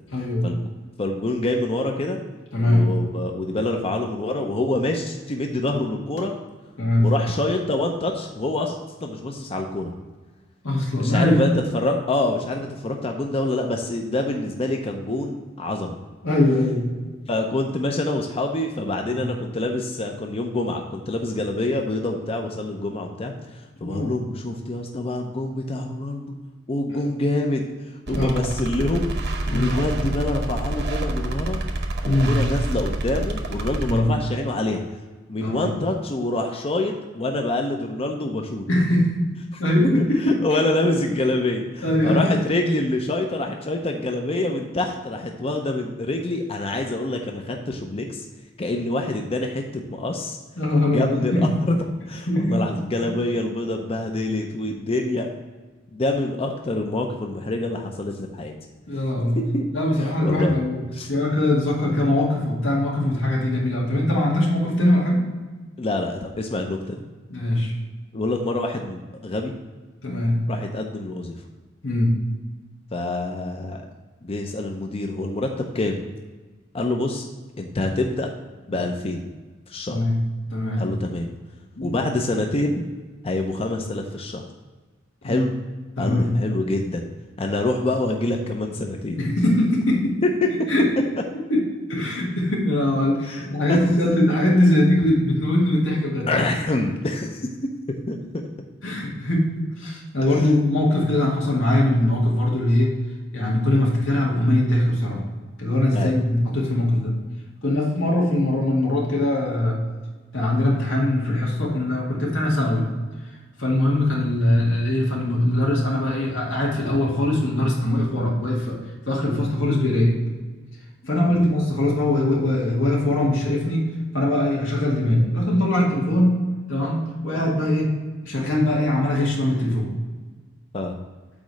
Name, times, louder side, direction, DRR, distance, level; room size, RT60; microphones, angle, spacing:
voice 1, 0.1-0.6 2.5-2.9 5.6-5.7 6.8-7.1 10.6-11.4 16.2-16.9 19.1-19.2 23.8-24.1 26.9-27.1 28.1-28.4 29.5-29.8 32.0-32.4 33.8-34.1 35.4-35.7 38.7-39.2 39.6-40.4 41.8-42.3 50.6-51.5 52.3-52.7 58.9-59.4 59.7-60.8 61.1-65.2 67.3-67.7 70.0-70.4 71.8-72.1 79.9-80.2 80.5-80.8 81.8-82.0 85.2-85.4 86.0-86.4 89.2-90.2 90.7-90.9 91.5-91.6 91.9-96.3 98.8-103.0 103.3-105.2 105.6-107.1 107.6-109.8 110.3-112.8 113.6-118.8 119.1-120.1 121.0-123.9 124.1-126.4 126.7-127.9 128.2-129.9, left 1 dB, 85° left, -3 dB, 2.1 m, -21 dB
voice 2, 1.0-2.2 2.6-6.3 7.0-9.9 11.0-16.0 17.3-23.3 23.8-26.3 26.7-29.1 29.5-31.6 32.0-34.8 35.3-38.6 39.5-48.2 48.6-50.4 50.9-55.3 55.9-58.5 59.4-59.6 60.0-60.5 60.9-61.1 65.8-67.0 68.1-69.5 70.5-71.4 72.9-73.8 74.2-75.5 75.7-76.0 76.7-77.3 77.6-78.3 78.7-79.3 79.7-80.0 80.8-81.3 81.8-82.9 83.2-84.5 85.2-85.5 86.0-87.0 87.4-89.2 93.3-93.8 96.3-97.4 98.1-98.5 100.3-100.5 105.9-106.2 121.3-121.5 130.7-131.0, left 2 dB, 30° left, 3 dB, 0.6 m, -26 dB
sound 1, 28.1-34.0, right 2 dB, 60° right, 0.8 m, -27 dB
8.5 x 3.1 x 6.3 m, 1.3 s
head